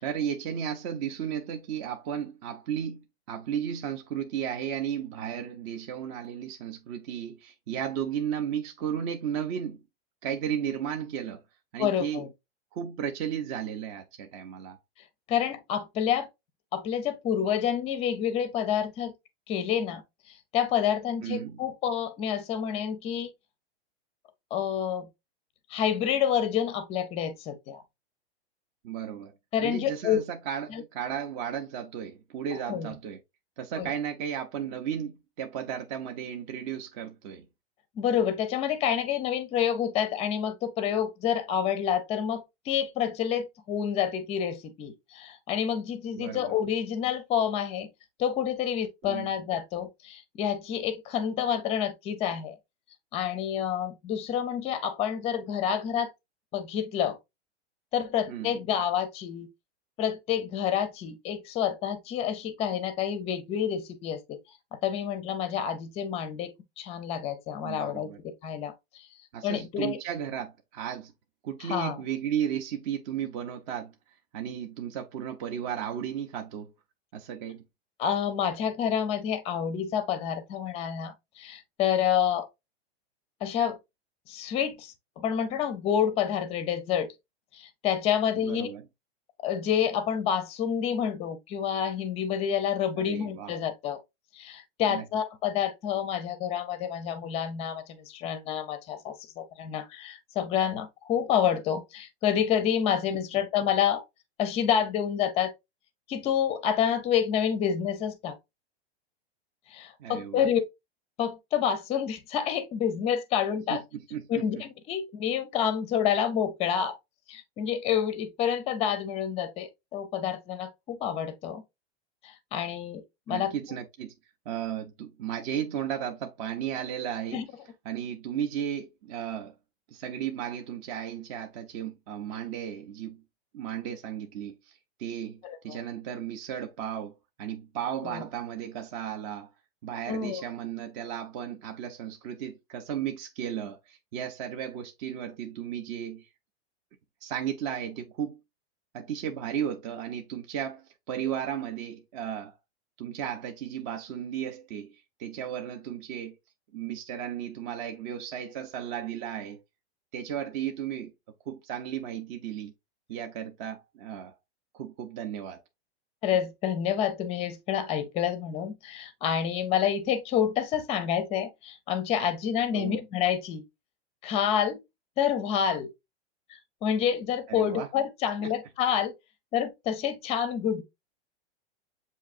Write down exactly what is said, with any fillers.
तर याच्याने असं दिसून येतं, की आपण आपली आपली जी संस्कृती आहे आणि बाहेर देशाहून आलेली संस्कृती या दोघींना मिक्स करून एक नवीन काहीतरी निर्माण केलं आणि ते बरोबर. खूप प्रचलित झालेलं आहे आजच्या टायमाला. कारण आपल्या आपल्या ज्या पूर्वजांनी वेगवेगळे पदार्थ केले ना, त्या पदार्थांचे हं. खूप अ, मी असं म्हणेन, की अ, हायब्रिड व्हर्जन आपल्याकडे आहेत सध्या. बरोबर. कारण म्हणजे जे जसा-जसा काळ ओरिजिनल काळ वाढत जातोय, पुढे जात हो, जातोय, तसं बरोबर. काही ना काही आपण नवीन त्या पदार्थामध्ये इंट्रोड्यूस करतोय. बरोबर. त्याच्यामध्ये काही ना काही नवीन प्रयोग होतात आणि मग तो प्रयोग जर आवडला, तर मग ती एक प्रचलित होऊन जाते ती रेसिपी आणि मग जी ती तिचं बरोबर. ओरिजिनल फॉर्म आहे, तो कुठेतरी हं. विस्मरणात जातो. ह्याची एक खंत मात्र नक्कीच आहे. आणि अ, दुसरं म्हणजे आपण जर घराघरात बघितलं, तर प्रत्येक हं. गावाची, प्रत्येक घराची एक स्वतःची अशी काही ना काही वेगळी रेसिपी असते. आता मी म्हटलं माझ्या आजीचे मांडे खूप छान लागायचे, आम्हाला आवडायचे बरोबर. ते खायला. पण असंच इकडे तुमच्या घरात आज कुठली एक हां. वेगळी रेसिपी तुम्ही बनवतात आणि तुमचा पूर्ण परिवार आवडीने खातो, असं काही? अ, माझ्या घरामध्ये आवडीचा पदार्थ म्हणाल ना, तर अ, अशा स्वीट्स आपण म्हणतो ना, गोड पदार्थ डेझर्ट त्याच्यामध्येही बरोबर. अ, जे आपण बासुंदी म्हणतो किंवा हिंदीमध्ये ज्याला रबडी अरे वाह! म्हटलं जातं, त्याचा पदार्थ माझ्या घरामध्ये माझ्या मुलांना, माझ्या मिस्टरांना, माझ्या सासू-सासऱ्यांना सगळ्यांना खूप आवडतो. कधी-कधी माझे मिस्टर तर मला अशी दाद देऊन जातात, की "तू आता ना तू एक नवीन बिझनेसच टाक. अरे फक्त वाह! रे फक्त बासुंदीचा एक बिझनेस काढून टाक, म्हणजे मी मी काम सोडायला मोकळा." म्हणजे एवढी इथपर्यंत दाद मिळून जाते. तो पदार्थ त्यांना खूप आवडतो आणि मला नक्कीच, खूप नक्कीच. अ, तू माझ्याही तोंडात आता पाणी आलेलं आहे आणि तुम्ही जे अ, सगळी मागे तुमच्या आईच्या हाताचे अ, मांडे जी मांडे सांगितली ते, बरोबर. त्याच्यानंतर मिसळ पाव आणि पाव हो, भारतामध्ये कसा आला, बाहेर हो. देशामधनं त्याला आपण आपल्या संस्कृतीत कसं मिक्स केलं, या सर्व गोष्टींवरती तुम्ही जे सांगितलं आहे ते खूप अतिशय भारी होतं आणि तुमच्या परिवारामध्ये अ, तुमच्या हाताची जी बासुंदी असते, त्याच्यावरनं तुमचे मिस्टरांनी तुम्हाला एक व्यवसायाचा सल्ला दिला आहे. त्याच्यावरतीही तुम्ही खूप चांगली माहिती दिली. याकरता अ, खूप खूप धन्यवाद. खरंच धन्यवाद तुम्ही हे सगळं ऐकलत म्हणून. आणि मला इथे एक छोटंसं सांगायचंय. आमची आजी ना नेहमी हो. म्हणायची, "खाल तर व्हाल." म्हणजे जर अरे वाह! पोटभर चांगलं खाल, तर तसे छान गुड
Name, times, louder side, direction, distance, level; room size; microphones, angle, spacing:
voice 1, 0.0-9.8 10.2-11.4 11.7-12.2 12.7-14.8 21.2-21.6 28.8-29.3 29.6-33.2 33.6-37.5 46.2-46.6 49.0-49.3 58.3-58.6 67.6-68.2 69.3-71.1 71.4-73.9 74.3-76.7 77.1-77.6 88.4-88.8 92.9-93.5 94.9-95.1 110.0-110.5 113.7-113.8 114.1-114.6 123.3-124.1 124.5-127.4 127.9-129.5 129.9-133.2 133.5-134.5 135.0-137.1 137.4-139.5 139.8-146.3 147.2-148.4 148.9-152.5 153.0-156.4 156.7-159.6 160.1-161.1 161.5-162.7 163.1-164.3 164.7-165.6 172.7-173.0 177.5-177.9 178.4-178.5, right 9 dB, 35° right, 0.6 m, -34 dB
voice 2, 11.8-12.3 15.3-16.3 16.7-19.1 19.5-20.0 20.3-23.3 24.5-25.1 25.7-27.8 29.5-30.2 30.7-30.8 32.7-32.9 33.8-33.9 38.0-47.9 48.2-52.6 53.1-56.1 56.5-57.2 57.9-59.5 60.0-64.4 64.7-69.1 69.4-70.0 71.7-72.0 78.0-82.5 83.4-83.8 84.3-87.1 87.5-88.7 89.4-94.0 94.3-104.0 104.4-105.5 106.1-108.4 109.7-110.6 111.2-113.8 114.3-117.0 117.3-121.6 122.2-123.5 127.3-127.5 135.4-135.8 138.0-138.2 140.1-140.4 166.2-173.6 174.2-174.8 175.2-175.9 176.5-179.1 179.5-180.8, left 9 dB, 20° left, 0.5 m, -28 dB
7.1 x 2.7 x 2.4 m
supercardioid pair, 155°, 32 cm